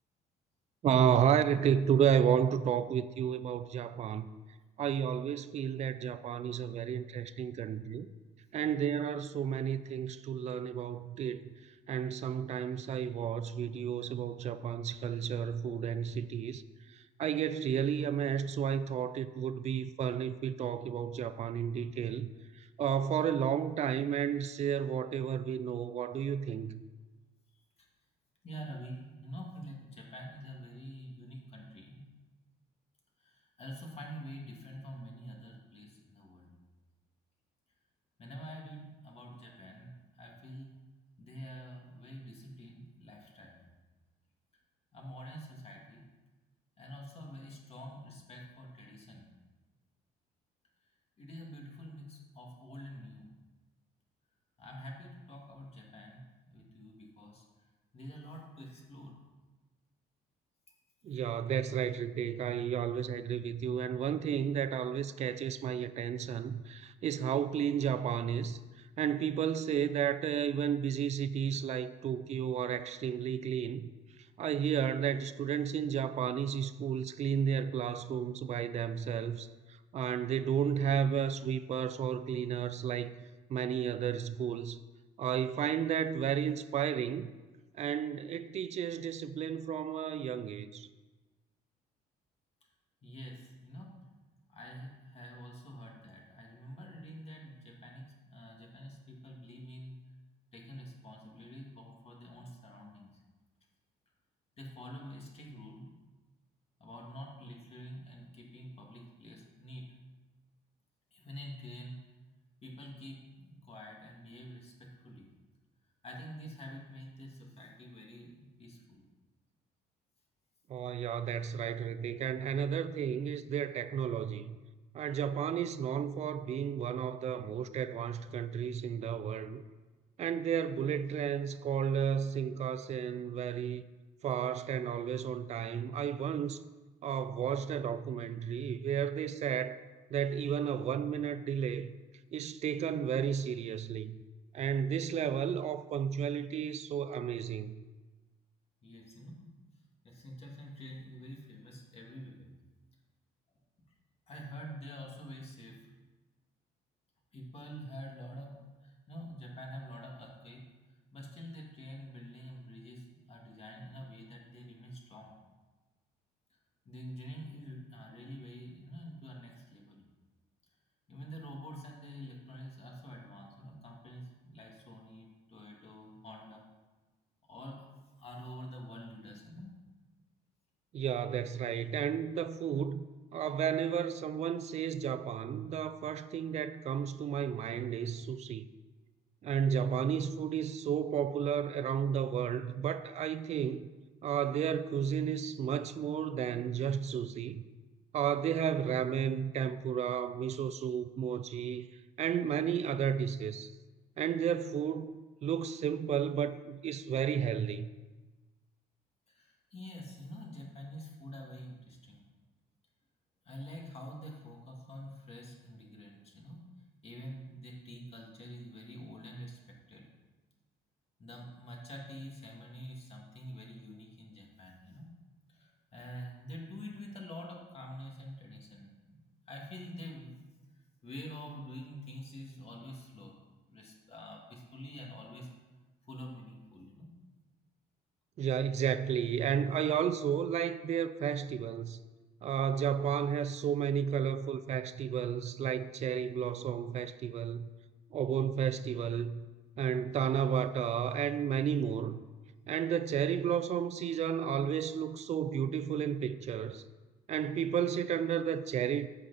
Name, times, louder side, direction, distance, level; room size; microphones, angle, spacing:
voice 1, 0.8-4.3 4.8-8.1 8.5-16.6 16.9-22.3 22.6-26.8 61.0-73.9 74.4-79.5 79.9-83.1 83.5-84.8 85.2-87.3 87.8-90.9 120.7-124.6 124.9-129.6 130.2-133.8 134.2-136.6 137.0-139.8 140.1-141.9 142.3-144.2 144.5-147.8 180.9-188.7 189.4-193.9 194.2-197.6 198.1-201.9 202.2-203.7 204.2-207.9 238.4-242.0 242.4-247.7 248.1-249.4 249.8-252.2 252.7-256.8 257.3-259.1, right 8 dB, 40° right, 0.4 m, -32 dB
voice 2, 28.4-32.0 33.2-36.5 38.2-40.8 41.2-43.7 44.9-46.0 46.8-49.3 51.2-53.3 54.6-57.5 57.9-59.2 93.0-93.9 94.5-100.0 100.5-103.2 104.6-105.9 106.8-109.9 111.1-112.0 112.6-115.3 116.0-119.1 148.8-149.5 150.0-152.5 154.3-155.9 157.3-160.7 161.1-165.3 166.9-170.0 171.1-176.6 177.5-177.9 178.2-179.8 209.3-212.2 213.5-216.6 217.0-220.1 221.2-225.1 225.5-230.5 231.0-233.3 233.7-235.5 236.1-237.1, equal, 35° left, 2.1 m, -47 dB
14.5 x 5.0 x 4.1 m
cardioid pair, 110°, 17 cm